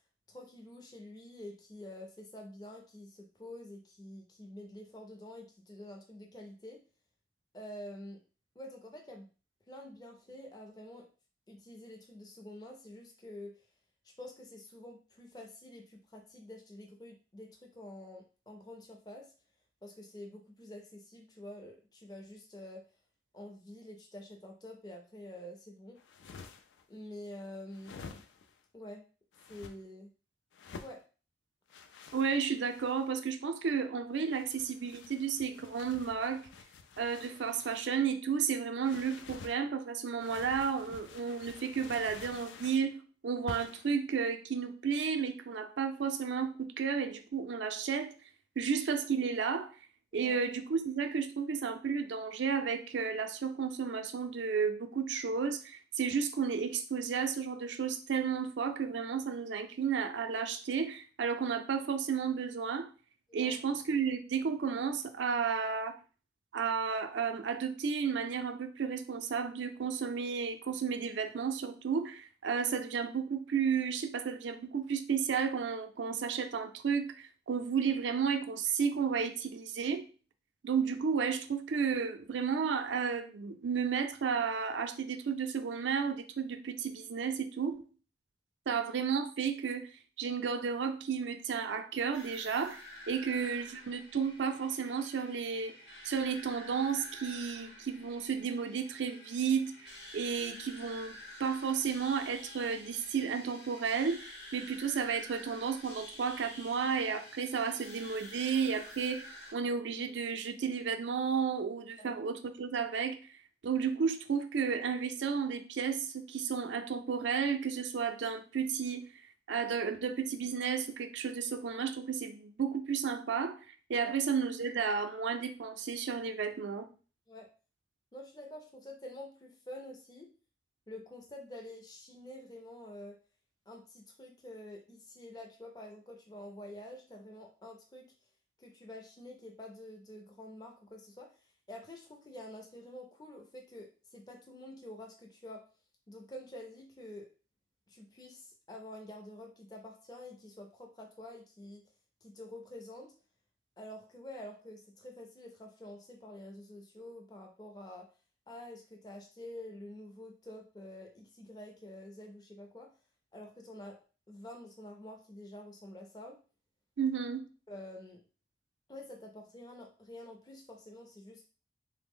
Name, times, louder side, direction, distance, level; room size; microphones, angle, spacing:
voice 1, 0.3-6.8 7.5-8.2 8.6-9.3 9.7-11.1 11.5-13.5 14.2-19.3 19.8-22.8 23.3-26.0 26.9-27.9 28.7-29.0 29.5-30.1 30.8-31.0 50.1-50.4 63.3-63.6 112.0-112.2 124.0-124.1 127.3-127.5 128.1-130.3 130.9-133.2 133.7-138.1 138.6-145.6 146.1-147.3 147.9-151.8 152.2-153.1 153.8-158.1 158.5-162.9 163.3-164.0 164.3-166.4 167.7-168.2 168.9-171.4, left 1 dB, 20° left, 0.4 m, -48 dB
sound 1, 26.0-26.8 27.7-28.6 29.3-29.7 30.5-31.0 31.7-33.1 34.1-37.9 38.8-39.6 40.2-42.9 43.5-43.9, left 5 dB, 90° left, 0.4 m, -50 dB
voice 2, 32.1-36.4 37.0-43.0 43.2-48.1 48.6-49.7 50.1-62.9 63.3-66.0 66.5-80.0 80.6-87.8 88.7-89.9 90.2-92.8 93.1-95.7 96.0-99.8 100.1-109.2 109.5-113.2 113.6-119.0 119.5-123.6 123.9-126.9 167.0-167.4, right 6 dB, 85° right, 0.4 m, -33 dB
sound 2, 92.1-109.5, left 1 dB, 70° left, 0.8 m, -50 dB
3.2 x 2.0 x 3.5 m
head